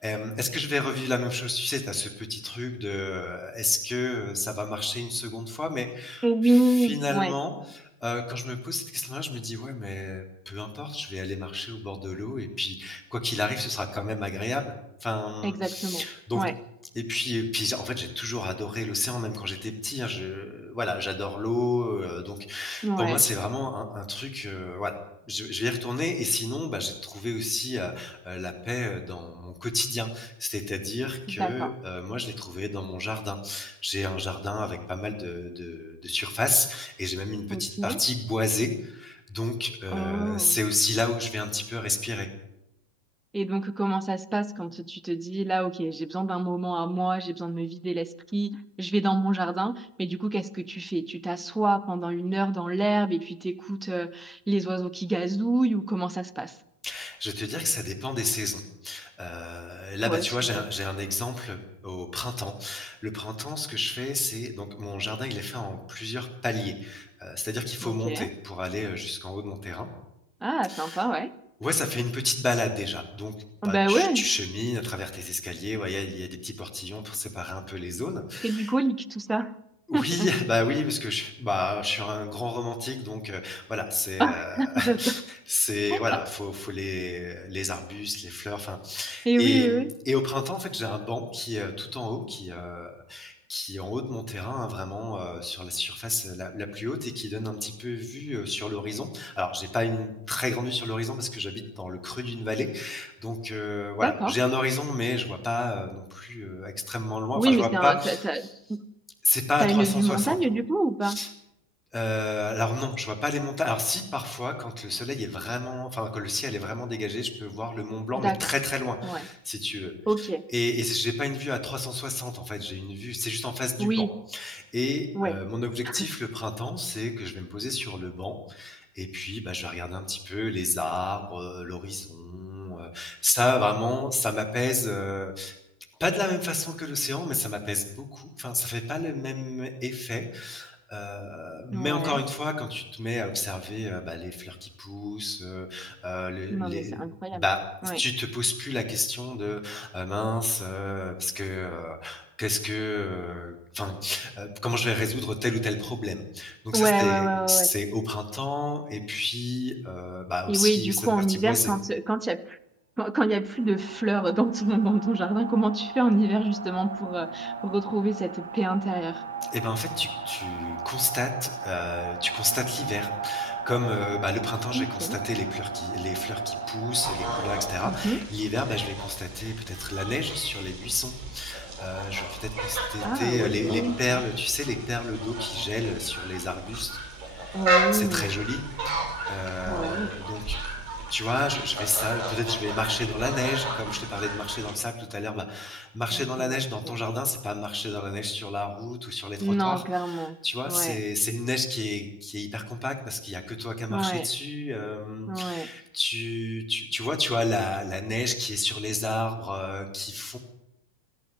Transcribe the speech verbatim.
Hem, est-ce que je vais revivre la même chose? Tu sais, tu as ce petit truc de, heu, est-ce que, heu, ça va marcher une seconde fois? Mais Oui, ouais. finalement, heu, quand je me pose cette question-là, je me dis: «Ouais, mais peu importe, je vais aller marcher au bord de l'eau et puis quoi qu'il arrive, ce sera quand même agréable». Enfin, Exactement. donc Ouais. et puis et puis en fait, j'ai toujours adoré l'océan, même quand j'étais petit, hein, je voilà, j'adore l'eau, heu, donc pour moi, Ouais. c'est vraiment un un truc, heu, voilà, je je vais y retourner et sinon, bah, j'ai trouvé aussi, heu heu, la paix, heu, dans mon quotidien. C'est-à-dire que, D'accord. heu, moi, je l'ai trouvé dans mon jardin. J'ai un jardin avec pas mal de de de surface et j'ai même une petite OK. partie boisée, donc heu, Oh. c'est aussi là où je vais un petit peu respirer. Et donc, comment ça se passe quand tu te dis: «Là, OK, j'ai besoin d'un moment à moi, j'ai besoin de me vider l'esprit, je vais dans mon jardin». Mais du coup, qu'est-ce que tu fais? Tu t'assois pendant une heure dans l'herbe et puis tu écoutes, les oiseaux qui gazouillent ou comment ça se passe? Je vais te dire que ça dépend des saisons. Heu, là, bah, Ouais, tu vois, j'ai un super. j'ai un exemple au printemps. Le printemps, ce que je fais, c'est donc mon jardin, il est fait en plusieurs paliers. Heu, c'est-à-dire qu'il faut OK. monter pour aller, heu, jusqu'en haut de mon terrain. Ah sympa, ouais. Ouais, ça fait une petite balade déjà. Donc, bah, Bah, tu tu ouais, chemines à travers tes escaliers, ouais, il y a il y a des petits portillons pour séparer un peu les zones. très bucolique tout ça. Oui, bah, oui, parce que je bah, je suis un grand romantique donc heu, voilà, c'est, heu, J'adore. c'est voilà, faut faut les les arbustes, les fleurs, enfin Et oui, et oui, mmh oui. et au printemps, en fait, j'ai un banc qui est, heu, tout en haut, qui, heu, qui est en haut de mon terrain, hein, vraiment, heu, sur la surface, la la plus haute et qui donne un petit peu vue, heu, sur l'horizon. Alors, j'ai pas une très grande vue sur l'horizon parce que j'habite dans le creux d'une vallée, donc heu, voilà, D'accord. j'ai un horizon mais je vois pas, heu, non plus, heu, extrêmement loin. Oui, Enfin, je mais c'est vois un pas tu as tu as mmh, c'est pas tu à as une vue trois cent soixante. montagne du coup ou pas? Heu, alors non, je vois pas les montagnes. Alors si, parfois, quand le soleil est vraiment enfin, quand le ciel est vraiment dégagé, je peux voir le Mont Blanc, mais D'accord. très, très loin, Ouais. si tu veux. OK. Et et j'ai pas une vue à trois cent soixante, en fait, j'ai une vue c'est juste en face du banc. Oui. Et Ouais. heu, mon objectif le printemps, c'est que je vais me poser sur le banc et puis, bah, je vais regarder un petit peu les arbres, heu, l'horizon, heu, ça vraiment, ça m'apaise, heu, pas de la même façon que l'océan, mais ça m'apaise beaucoup. Enfin, ça fait pas le même effet. Heu, mais encore Ouais. une fois, quand tu te mets à observer, heu, bah, les fleurs qui poussent, heu heu, le Non, mais c'est les incroyable. bah, Ouais. tu te poses plus la question de: «Heu, mince, heu, parce que, heu, qu'est-ce que, heu, enfin, heu, comment je vais résoudre tel ou tel problème?» Donc ça, Ouais, ouais, ouais, c'est ouais, ouais. c'est au printemps et puis, heu, bah, Et oui, aussi du coup, cette en partie hiver, boisée. quand, heu, quand il y a plus quand quand il y a plus de fleurs dans ton dans ton jardin, comment tu fais en hiver justement pour, heu, pour retrouver cette paix intérieure? Et ben, en fait, tu tu constates, heu, tu constates l'hiver. Comme, heu, bah, le printemps, je vais OK. constater les fleurs qui les fleurs qui poussent, les couleurs et cetera. Mmh mh. L'hiver, bah, je vais constater peut-être la neige sur les buissons. Heu, je vais peut-être Ah constater, heu, les les oui. perles, tu sais, les perles d'eau qui gèlent sur les arbustes. C'est très Oui. joli. Ouais. Heu, donc tu vois, je je fais ça, peut-être je vais marcher dans la neige, comme je te parlais de marcher dans le sable tout à l'heure, bah, marcher dans la neige dans ton jardin, c'est pas marcher dans la neige sur la route ou sur les Non, trottoirs. clairement. Tu vois? Ouais. C'est c'est une neige qui est qui est hyper compacte parce qu'il y a que toi qui as marché Ouais. dessus, hem, Ouais. tu tu tu vois tu vois la la neige qui est sur les arbres, heu, qui fond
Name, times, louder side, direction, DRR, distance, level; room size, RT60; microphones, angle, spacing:
voice 1, 0.0-14.7 15.0-16.4 16.9-24.9 25.2-42.3 56.8-69.9 70.7-71.0 71.6-73.3 73.6-78.7 79.9-85.2 85.5-108.5 109.2-110.4 111.0-111.3 111.9-135.6 136.0-147.0 147.3-161.7 169.5-187.0 187.2-187.6 187.9-190.6 191.1-210.4, left 2 dB, 10° left, 3 dB, 4.2 m, -30 dB
voice 2, 6.2-7.3 15.4-16.0 16.3-16.5 22.8-23.2 31.3-31.7 37.5-38.0 39.9-40.6 43.3-56.5 60.1-60.2 60.5-60.6 67.8-68.3 70.4-71.3 73.6-74.2 78.4-79.5 79.9-80.3 84.2-85.2 85.9-86.0 89.2-89.9 104.0-104.3 107.3-108.8 109.6-111.2 118.2-118.4 119.0-119.2 120.1-120.4 123.8-124.1 125.1-125.4 125.8-126.1 141.7-142.2 146.5-147.4 147.8-148.0 156.7-157.7 160.5-162.6 163.0-169.2 174.7-175.2 177.8-178.2 183.0-184.2 187.5-188.3 189.7-190.2 196.1-196.6 196.8-196.9 199.4-200.4 200.7-201.0 203.9-204.3 205.3-205.7, right 2 dB, 5° right, 13 dB, 1.2 m, -27 dB
sound 1, 163.5-178.1, right 5 dB, 70° right, 1.6 m, -35 dB
sound 2, 177.0-194.7, right 2 dB, 45° right, 7.7 m, -33 dB
20.0 x 14.0 x 9.7 m, 0.80 s
figure-of-eight pair, 90°, 0 cm